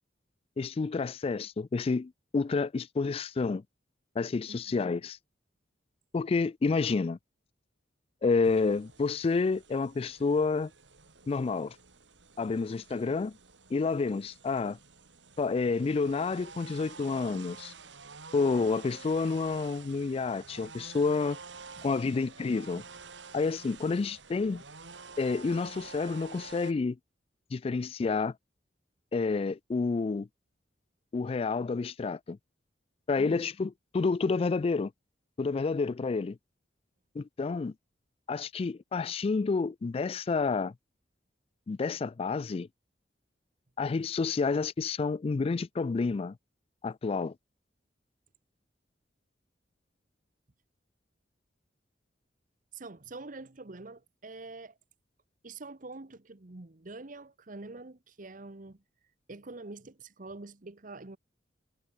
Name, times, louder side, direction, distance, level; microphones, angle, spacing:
voice 1, 0.6-3.6 4.2-5.2 6.1-7.2 8.2-10.7 11.3-11.8 12.4-13.3 13.7-14.8 15.4-17.7 18.3-21.4 21.8-22.8 23.3-24.6 25.2-27.0 27.5-28.3 29.1-30.3 31.1-32.4 33.1-34.9 35.4-36.4 37.2-37.7 38.3-40.7 41.7-42.7 43.8-46.4 46.8-47.3, left 4 dB, 30° left, 0.3 m, -29 dB
voice 2, 4.5-5.0 12.9-13.2 21.8-21.9 33.2-33.5 52.7-54.8 55.4-58.8 59.3-61.2, right 3 dB, 45° right, 1.1 m, -45 dB
sound 1, 8.4-26.7, right 4 dB, 85° right, 4.0 m, -50 dB
head